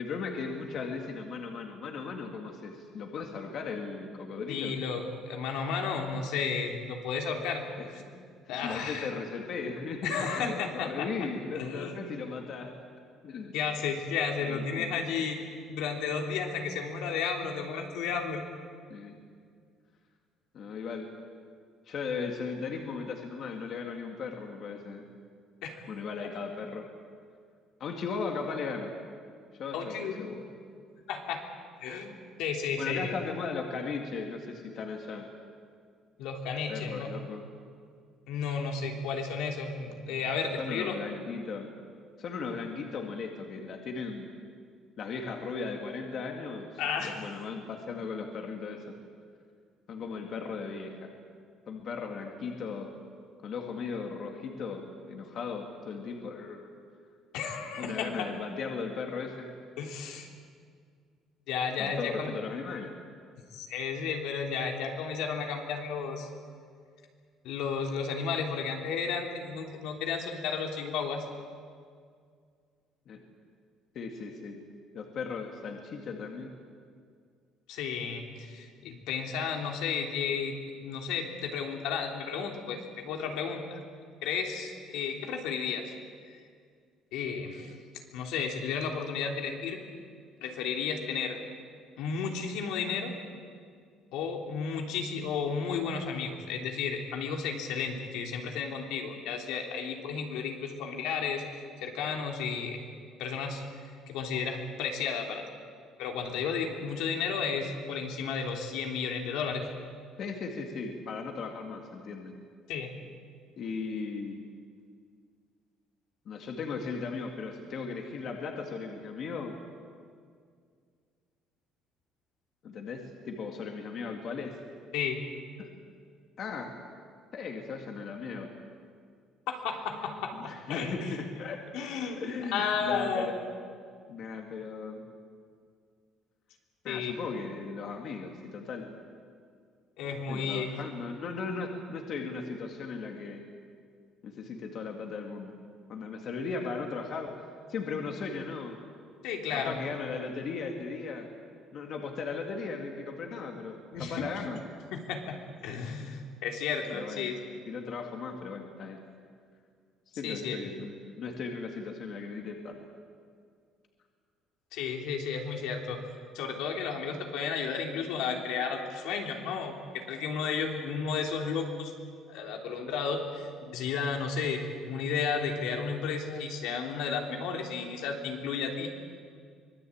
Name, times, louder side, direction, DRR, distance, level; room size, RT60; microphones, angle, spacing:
voice 1, 0.0-4.8 7.8-8.3 8.6-12.7 13.2-13.6 14.4-14.9 18.9-19.2 20.5-21.1 21.9-25.1 25.9-26.9 27.8-28.9 29.5-30.5 32.8-35.3 36.7-37.4 40.6-41.7 42.2-44.3 45.0-46.7 47.0-49.0 49.9-51.2 51.7-52.9 53.4-56.7 57.8-59.5 61.8-62.9 73.1-73.2 73.9-74.6 74.9-76.5 110.2-112.4 113.6-114.5 116.3-119.6 122.6-124.6 125.6-125.7 126.4-126.8 127.3-128.6 130.4-131.6 132.2-133.3 134.1-135.1 136.8-138.9 140.3-143.4 144.2-145.6 145.9-147.4 147.7-148.8 149.5-151.3 151.7-154.6 156.9-157.3 157.7-159.0 160.2-162.8, left 5 dB, 40° left, 2 dB, 2.2 m, -37 dB
voice 2, 4.5-7.6 8.5-9.1 10.0-11.1 11.5-12.0 13.5-15.4 15.7-18.4 25.6-25.8 29.7-30.1 31.1-31.4 31.8-33.1 36.2-37.1 38.3-41.0 46.8-47.2 57.3-58.1 59.8-60.3 61.5-62.3 63.5-66.3 67.4-71.2 77.7-80.5 80.8-83.8 84.2-85.8 86.3-86.4 87.1-87.7 88.1-89.8 90.4-91.4 92.0-93.1 94.1-101.4 101.8-102.8 103.2-103.6 104.1-105.4 106.0-109.6 112.7-112.9 124.9-125.2 129.5-130.9 131.7-132.2 132.5-133.3 136.8-137.1 140.0-140.7 149.2-149.7 153.9-154.2 154.9-155.4 155.6-157.4 160.2-160.6 164.7-166.0 166.3-171.9 172.3-178.9, left 6 dB, 80° left, 2 dB, 3.5 m, -33 dB
25.0 x 21.0 x 8.8 m, 2.1 s
cardioid pair, 175°, 0 cm